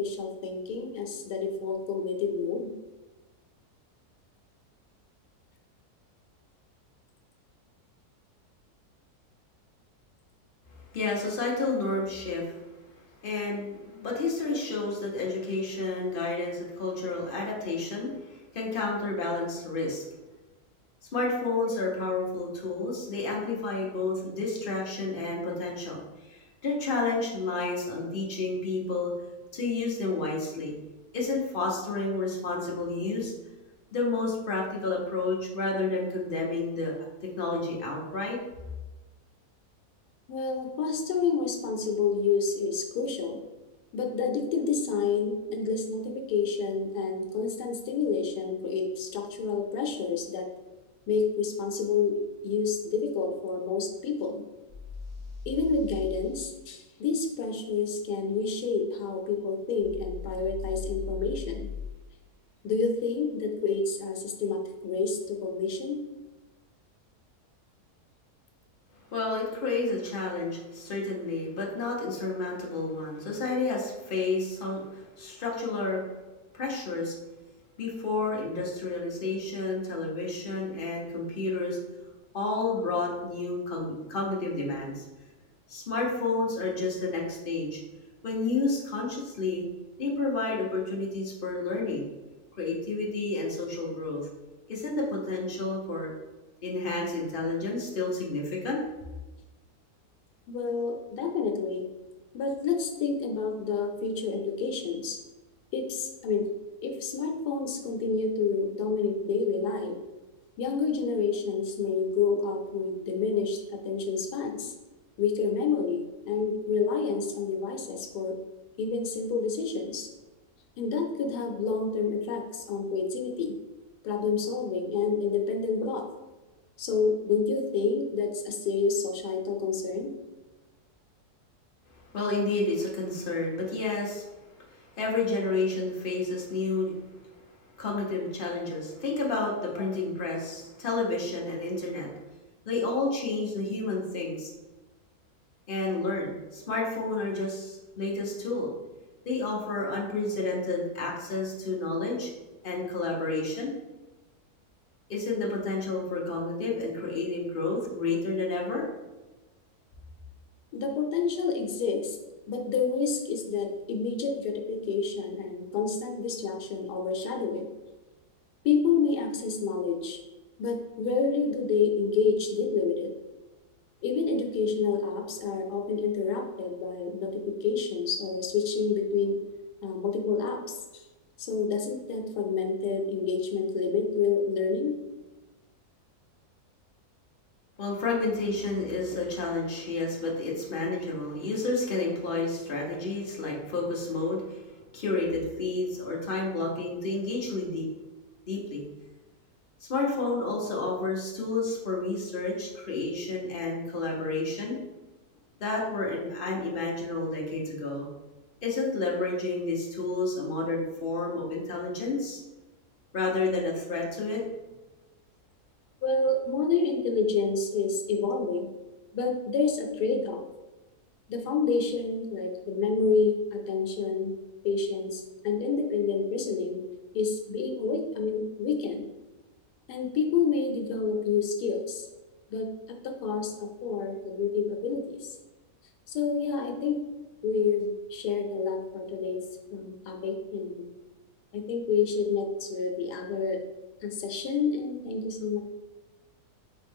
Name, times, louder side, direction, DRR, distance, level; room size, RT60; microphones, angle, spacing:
voice 1, 0.0-2.7 40.3-43.4 43.9-50.5 51.1-54.4 55.5-61.7 62.6-66.0 100.5-101.9 102.3-105.2 105.7-106.5 106.8-110.0 110.6-114.7 115.2-118.4 118.8-120.1 120.8-123.5 124.0-126.1 126.8-130.1 139.8-139.9 160.7-162.2 162.5-167.7 168.6-170.2 170.6-173.1 174.0-179.4 179.8-181.0 181.4-184.9 189.1-189.2 200.7-200.9 216.0-218.7 219.1-220.4 221.3-224.3 224.6-226.8 227.1-229.1 229.9-232.1 232.5-232.7 233.0-235.4 236.1-237.0 237.4-239.4 239.7-240.8 241.5-243.6 244.0-245.6, left 5 dB, 90° left, 3 dB, 1.3 m, -29 dB
voice 2, 10.9-12.6 13.2-20.0 21.1-26.0 26.3-29.1 29.5-30.7 31.1-33.3 33.9-36.9 37.2-38.4 69.1-76.0 76.5-77.2 77.8-81.8 82.3-85.0 85.7-87.8 88.2-89.6 90.0-92.0 92.6-94.2 94.7-96.1 96.6-98.8 132.1-134.2 134.7-136.9 137.8-142.1 142.6-144.5 145.7-148.7 149.2-152.3 152.6-153.7 155.1-158.8 187.8-194.6 194.9-197.9 198.5-198.8 199.8-204.8 205.6-208.1 208.6-212.4 213.1-214.4, left 3 dB, 40° left, -2 dB, 1.0 m, -30 dB
sound 1, 54.7-56.3 59.8-61.9, left 5 dB, 50° right, 1.7 m, -38 dB
4.4 x 3.2 x 3.4 m, 1.1 s
omnidirectional pair, 1.7 m